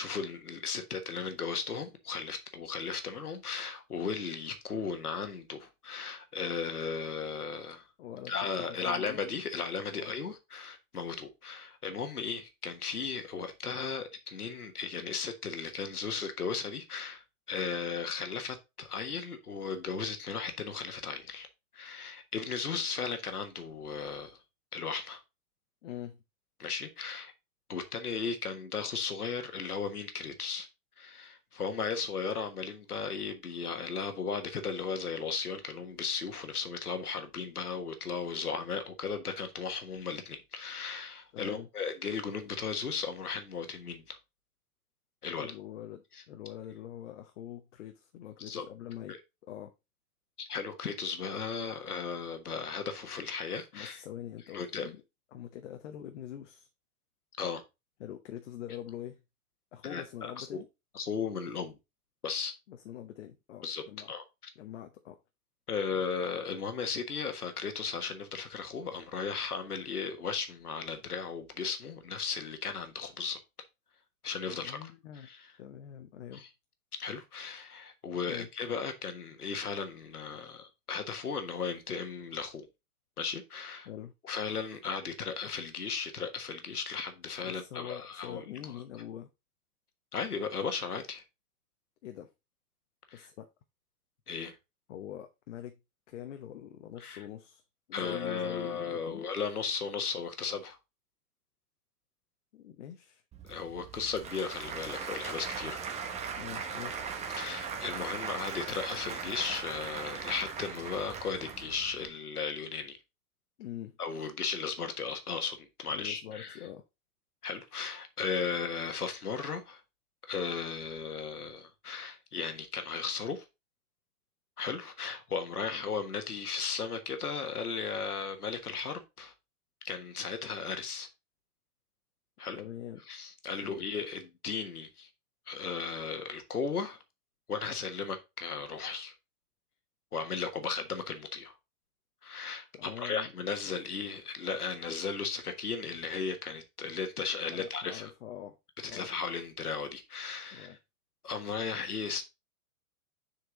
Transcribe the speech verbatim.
شوفوا الستات اللي انا اتجوزتهم وخلفت وخلفت منهم، واللي يكون عنده آه ولا آه سلطة تقريبا. العلامة دي العلامة دي ايوه موتوه. المهم ايه، كان في وقتها اتنين، يعني الست اللي كان زوز اتجوزها دي آه خلفت عيل واتجوزت من واحد تاني وخلفت عيل. ابن زوز فعلا كان عنده آه الوحمة. امم. ماشي. والتاني ايه، كان ده اخو الصغير اللي هو مين، كريتوس. فهم عيال صغيرة عمالين بقى ايه بيلعبوا بعض كده، اللي هو زي العصيان كانوا بالسيوف ونفسهم يطلعوا محاربين بقى ويطلعوا زعماء وكده. ده كان طموحهم هما الاتنين. اللي هم تمام. جه الجنود بتوع زوس قاموا رايحين موتين مين، الولد. الولد الولد اللي هو اخوه كريتوس، اللي هو كريتوس بالظبط. قبل ما ي... اه. حلو. كريتوس بقى آه بقى هدفه في الحياة بس ثواني، انت انه قلت يتعب. لي هم كده قتلوا ابن زوس. اه. حلو، كريتوس ده قرب له ايه؟ اخوه بس من اب تاني. اخوه اخوه من الام بس. بس من اب تاني، اه بالظبط جمعت. اه. جمعت اه. آه، المهم يا سيدي، فكريتوس عشان نفضل فاكر اخوه قام رايح عامل ايه وشم على دراعه وبجسمه نفس اللي كان عند اخوه بالظبط عشان يفضل فاكره. تمام تمام ايوه. حلو. مم. وجه بقى كان ايه فعلا آه، هدفه ان هو ينتقم لاخوه. ماشي. حلو. وفعلا قعد يترقى في الجيش يترقى في الجيش لحد فعلا بس ما هو بقى بس هو هو مين مين ابوه؟ عادي بقى بشر عادي. ايه ده؟ بس لا، ايه. هو ملك كامل ولا نص ونص زي زي آه ابوه؟ ولا نص ونص، هو اكتسبها. ماشي. هو قصة كبيرة، خلي بالك، والأحداث كتير. ماشي ماشي. المهم قعد يترقى في الجيش آه، لحد ما بقى قائد الجيش ال- اليوناني، امم. او الجيش الاسبرطي أقص- اقصد، معلش. الاسبارتي اه. حلو. آه، ففي مرة آه، يعني كان هيخسروا. حلو. وقام رايح هو منادي في السما كده، قال يا ملك الحرب. كان ساعتها أرس. حلو. تمام. قال له حلو. ايه، اديني آه، القوة وانا هسلمك آه، روحي، واعمل لك وابقى خدامك المطيع. قام رايح تمام. منزل ايه، لا نزل له السكاكين اللي هي كانت اللي انت ش... اللي انت عارف عارفها، عارفها اه بتتلف اه حوالين دراعه دي. اه. قام رايح ايه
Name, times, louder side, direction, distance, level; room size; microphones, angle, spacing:
voice 1, 0.0-7.9 8.3-21.5 21.7-24.4 24.7-25.2 26.6-27.3 27.7-30.7 31.0-44.2 45.2-45.5 46.1-46.2 48.4-48.6 49.1-49.2 50.4-54.0 54.5-54.9 57.4-57.6 59.8-60.6 60.9-61.8 62.2-62.5 63.6-64.2 65.7-73.4 74.2-74.8 75.1-75.5 76.3-76.5 77.0-82.7 83.2-83.9 84.2-88.7 90.1-91.2 93.1-93.3 94.3-94.6 97.0-97.2 97.9-100.8 103.5-105.8 107.3-113.0 114.0-116.6 117.4-119.8 120.3-123.4 124.6-129.3 129.8-131.1 132.4-132.6 133.1-135.1 135.5-137.0 137.5-139.1 140.1-141.5 142.2-148.1 148.8-150.8 151.2-152.2, left 5 dB, 80° left, 1.5 m, -36 dB
voice 2, 8.0-8.5 8.8-9.2 9.9-10.1 25.8-26.2 41.3-41.7 45.4-49.2 49.4-49.7 53.7-55.0 55.3-56.7 58.0-59.2 59.7-60.7 62.7-64.1 64.6-65.2 74.5-75.3 75.6-76.4 78.3-78.5 83.8-84.1 87.4-89.3 92.0-92.3 93.1-93.5 94.9-95.8 96.1-97.6 97.9-99.2 102.5-103.2 106.4-107.1 113.6-114.0 115.9-116.8 125.6-125.8 132.5-133.0 133.6-133.8 142.7-143.3 147.5-148.6 148.9-149.1 150.5-150.8, left 11 dB, 55° left, 0.9 m, -44 dB
Applause / Crowd, 103.3-112.1, right 6 dB, 15° right, 1.0 m, -39 dB
6.8 x 4.6 x 3.7 m
figure-of-eight pair, 115°, 45 cm